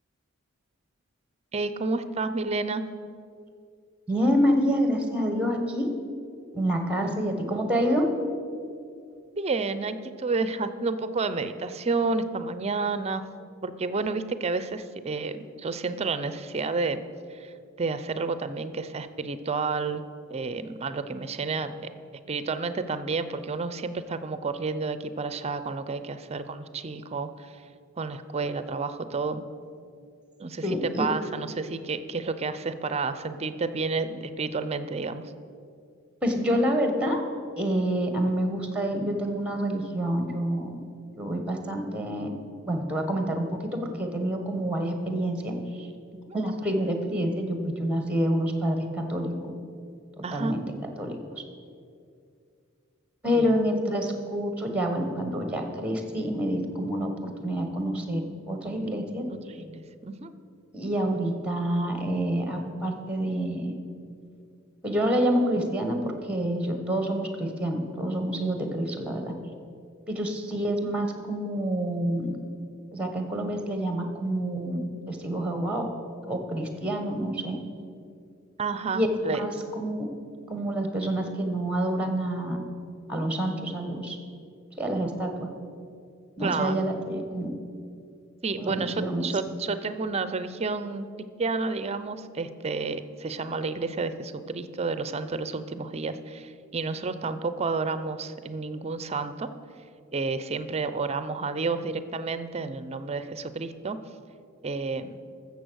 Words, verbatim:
Hey, ¿cómo estás, Milena? Bien, María, gracias a Dios aquí en la casa. ¿Y a ti cómo te ha ido? Bien, aquí estuve haciendo un poco de meditación esta mañana, porque bueno, viste que a veces eh, yo siento la necesidad de, de hacer algo también que sea espiritual, eh, algo que me llene eh, espiritualmente también, porque uno siempre está como corriendo de aquí para allá con lo que hay que hacer con los chicos, con la escuela, trabajo, todo. No sé si Sí, te y pasa, no sé si qué, qué es lo que haces para sentirte bien eh, espiritualmente, digamos. pues yo la verdad, eh, a mí me gusta, yo tengo una religión, yo, yo voy bastante, bueno, te voy a comentar un poquito porque he tenido como varias experiencias. La primera experiencia, yo, pues yo nací de unos padres católicos, Ajá, totalmente católicos. Pero en el transcurso, ya bueno, cuando ya crecí, me di como la oportunidad de conocer otras iglesias. otra iglesia. Ujú. Y ahorita eh, hago parte de, pues yo no le llamo cristiana porque yo, todos somos cristianos, todos somos hijos de Cristo, la verdad. Pero sí es más como, o sea, acá en Colombia se le llama como testigo de Jehová o, o cristiano, no sé. Y Ajá, es le- más como, como las personas que no adoran a, a los santos, a los, sí, a las estatuas. No sé allá claro. la tuya como Sí, qué bueno, yo, religión es. yo, yo tengo una religión cristiana, digamos, este, se llama la Iglesia de Jesucristo de los Santos de los Últimos Días, y nosotros tampoco adoramos ningún santo, eh, siempre oramos a Dios directamente en el nombre de Jesucristo. eh,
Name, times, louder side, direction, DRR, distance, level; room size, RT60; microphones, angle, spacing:
voice 1, 1.5-2.8 9.4-13.2 13.6-17.0 17.3-17.5 17.8-20.0 20.3-21.7 22.1-27.5 28.0-29.4 30.4-35.2 46.3-46.4 50.2-50.6 53.4-53.5 59.3-60.3 78.6-79.4 86.4-86.8 88.4-99.5 100.1-104.0 104.6-105.2, right 4 dB, 30° right, 12 dB, 0.5 m, -30 dB
voice 2, 4.1-5.9 6.5-8.1 30.6-31.1 36.2-37.2 37.6-40.9 41.2-42.3 42.6-43.5 43.7-45.9 46.3-49.5 50.2-50.6 51.0-51.4 53.2-59.3 60.7-63.8 64.8-69.3 70.1-72.3 72.9-75.9 76.3-77.6 78.9-80.1 80.5-82.6 83.1-84.2 84.8-85.5 86.4-87.5 88.6-89.3, equal, 5° right, 5 dB, 1.2 m, -27 dB
14.5 x 6.9 x 6.3 m, 2.4 s
head